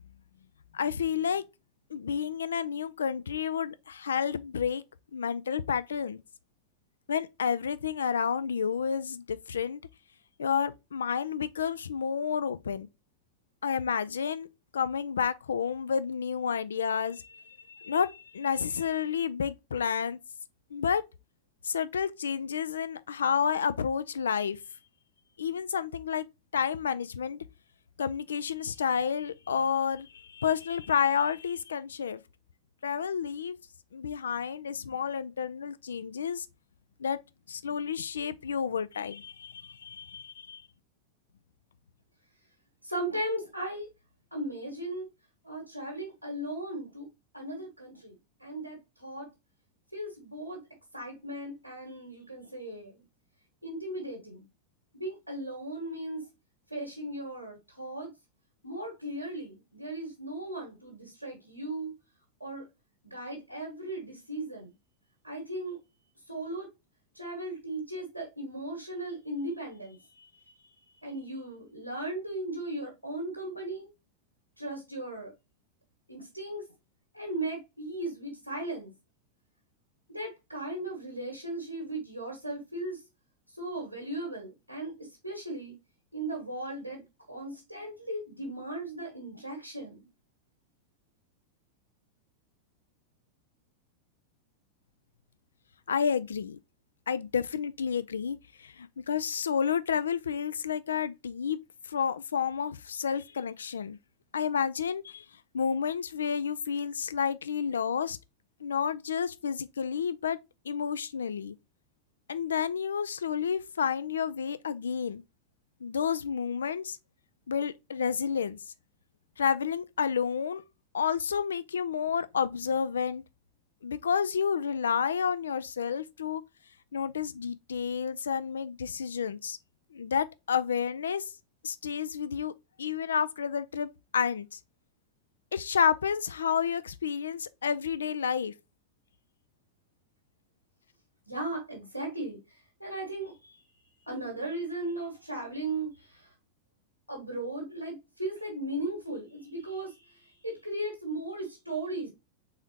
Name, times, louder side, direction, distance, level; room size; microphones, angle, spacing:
voice 1, 0.7-1.4 1.9-4.8 5.1-6.2 7.1-9.8 10.4-12.9 13.6-14.5 14.7-20.2 20.7-21.0 21.6-24.6 25.4-26.3 26.5-27.4 28.0-32.2 32.8-33.6 33.9-36.5 37.0-37.2 37.5-40.6 95.9-96.6 97.1-101.6 101.9-104.0 104.3-105.2 105.5-108.2 108.6-110.4 110.7-111.5 112.3-115.2 115.8-117.0 117.5-118.6 119.4-120.6 120.9-123.2 123.8-126.4 126.9-129.6 129.9-131.2 131.6-132.5 132.8-134.6 135.5-138.5, left 7 dB, 70° left, 0.3 m, -30 dB
voice 2, 42.8-43.9 44.3-45.1 45.4-47.1 47.3-49.3 49.9-50.6 50.9-53.0 53.6-54.5 54.9-56.3 56.7-58.1 58.6-61.9 62.4-62.7 63.0-64.7 65.2-65.8 66.3-66.7 67.1-70.7 71.0-73.9 74.6-75.3 76.1-76.6 77.1-78.9 80.1-83.0 83.5-85.7 86.1-90.1 141.3-143.6 144.1-146.3 147.1-152.1, right 1 dB, 85° right, 1.6 m, -37 dB
4.0 x 4.0 x 2.7 m
figure-of-eight pair, 90°, 0 cm